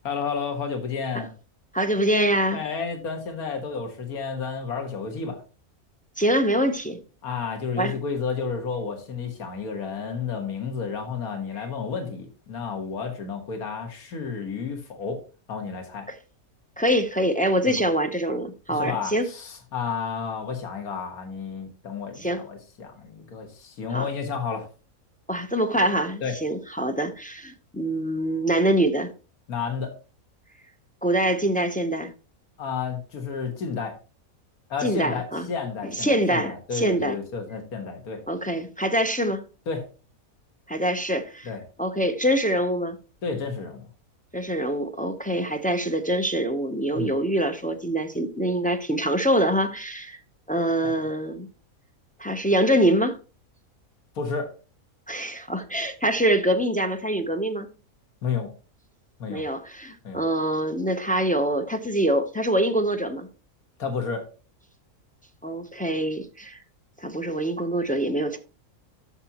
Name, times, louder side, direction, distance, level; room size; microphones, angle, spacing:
voice 1, 0.0-1.3 2.5-5.4 7.2-15.2 15.5-16.1 17.7-17.8 18.7-24.7 26.2-26.3 29.5-29.9 32.6-34.0 34.7-38.2 39.7-39.8 41.5-41.6 43.2-43.9 46.9-47.1 50.8-50.9 54.2-54.5 58.2-58.5 59.2-59.5 60.0-60.2 63.8-64.2, left 5 dB, 75° left, 2.0 m, -31 dB
voice 2, 1.7-2.6 6.2-7.0 7.8-7.9 16.8-19.3 22.2-22.4 23.9-24.1 25.3-29.1 31.0-32.1 34.8-35.5 35.8-37.2 38.3-39.4 40.7-41.5 41.8-43.0 44.3-50.2 50.5-51.5 52.2-53.2 55.1-57.7 59.3-63.3 65.4-66.6 67.0-68.4, right 1 dB, 10° left, 0.3 m, -24 dB
12.0 x 7.2 x 2.9 m
omnidirectional pair, 1.6 m